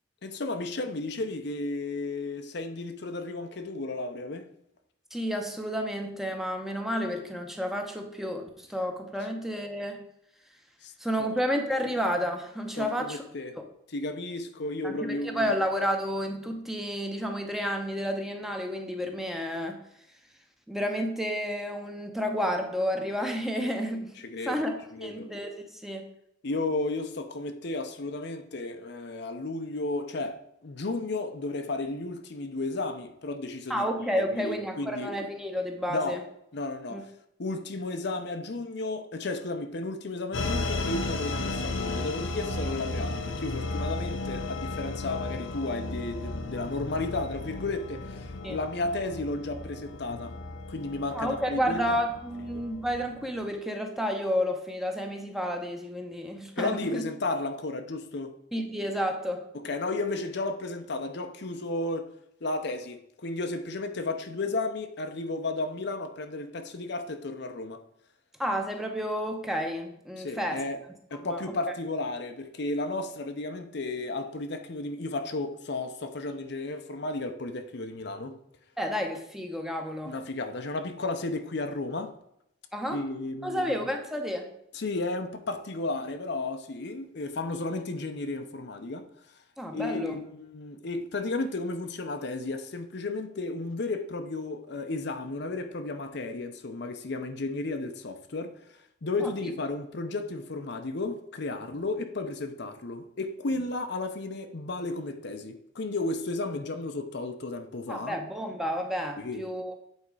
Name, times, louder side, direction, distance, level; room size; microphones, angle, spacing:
voice 1, 0.2-4.5 10.8-10.9 11.8-11.9 12.8-13.6 13.9-15.5 24.2-24.7 24.9-25.3 26.4-35.2 35.9-36.2 36.5-37.1 37.4-50.4 50.7-52.0 56.6-58.3 59.5-62.1 62.4-67.8 70.2-70.8 71.1-78.4 80.0-82.1 82.9-83.7 84.7-89.1 89.7-108.2 109.2-109.4, left 2 dB, 60° left, 0.7 m, -33 dB
voice 2, 5.1-10.0 11.0-13.2 13.6-13.7 14.8-19.8 20.7-24.1 24.4-24.7 25.0-26.1 33.7-36.2 36.9-37.0 48.4-48.6 51.1-57.0 58.5-59.4 68.4-70.6 71.2-71.4 78.8-80.1 82.7-83.0 83.4-84.5 89.6-90.2 99.2-99.5 107.9-109.7, equal, ahead, 0.8 m, -31 dB
sound 1, 40.3-53.3, left 2 dB, 90° left, 0.9 m, -34 dB
8.3 x 4.3 x 4.8 m
head